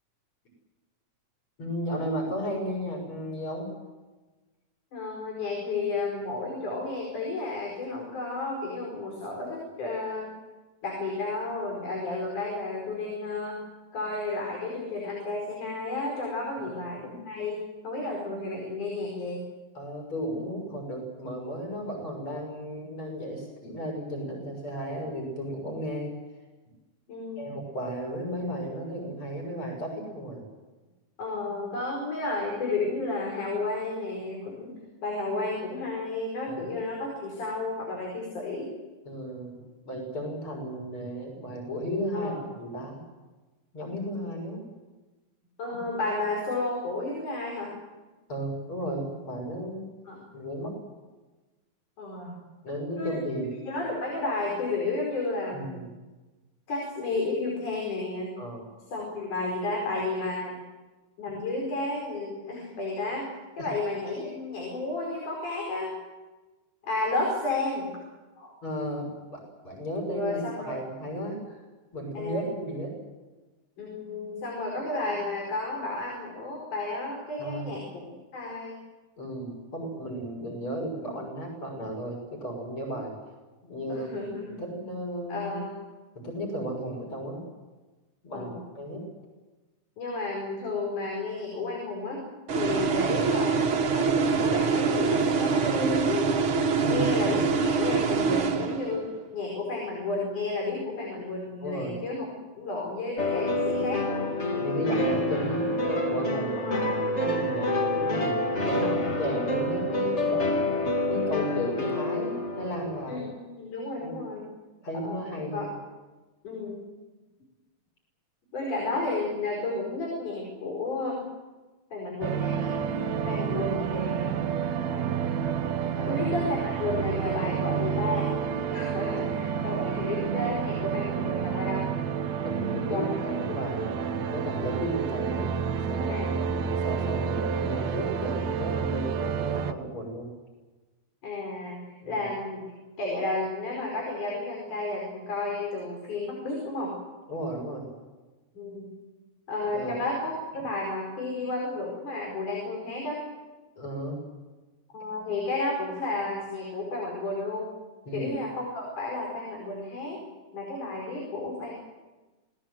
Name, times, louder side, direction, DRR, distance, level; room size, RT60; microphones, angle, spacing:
voice 1, 1.6-3.7 16.6-16.9 19.8-26.1 26.7-26.8 27.4-30.4 36.5-36.6 39.1-39.6 39.9-43.0 43.7-44.6 45.7-45.8 48.3-49.9 50.3-50.7 52.6-53.5 55.5-55.9 58.4-58.7 63.6-63.7 68.6-71.6 71.9-72.9 77.4-77.7 79.2-83.1 83.6-84.1 84.5-85.6 86.2-87.4 88.2-89.0 96.8-97.4 101.6-102.0 104.5-113.3 114.0-114.2 114.8-115.7 125.9-126.2 132.4-134.0 134.3-135.5 135.9-140.3 142.0-142.2 147.3-147.9 149.7-149.9 153.8-154.2 158.1-158.3, equal, 45° left, 1 dB, 7.4 m, -34 dB
voice 2, 4.9-10.3 10.8-13.6 13.9-19.4 27.1-27.6 31.2-34.7 35.0-38.7 42.1-42.5 45.6-47.7 50.1-50.2 52.0-52.4 53.0-53.2 53.6-55.8 56.7-58.4 58.9-60.7 61.2-63.3 63.6-65.9 66.8-67.9 68.4-68.5 70.0-70.8 72.1-72.4 73.8-78.1 78.3-78.8 83.9-84.6 85.3-85.8 88.3-88.6 90.0-92.2 92.5-96.3 96.8-104.3 106.5-107.0 113.1-114.5 114.9-115.7 116.4-116.8 118.5-121.2 121.9-122.8 123.3-124.3 124.9-125.1 126.1-128.3 128.7-131.9 132.9-133.1 136.1-136.4 141.2-142.6 143.0-147.0 148.6-148.9 149.5-153.2 154.9-157.8 158.1-160.2 160.5-161.7, left 2 dB, 90° left, 0 dB, 6.4 m, -32 dB
sound 1, 92.5-99.2, right 5 dB, 50° right, 2.2 m, -25 dB
sound 2, 103.2-113.1, left 1 dB, 25° left, 2.2 m, -27 dB
sound 3, 122.2-139.7, right 7 dB, 70° right, 2.3 m, -29 dB
27.5 x 19.0 x 7.9 m, 1.2 s
omnidirectional pair, 3.4 m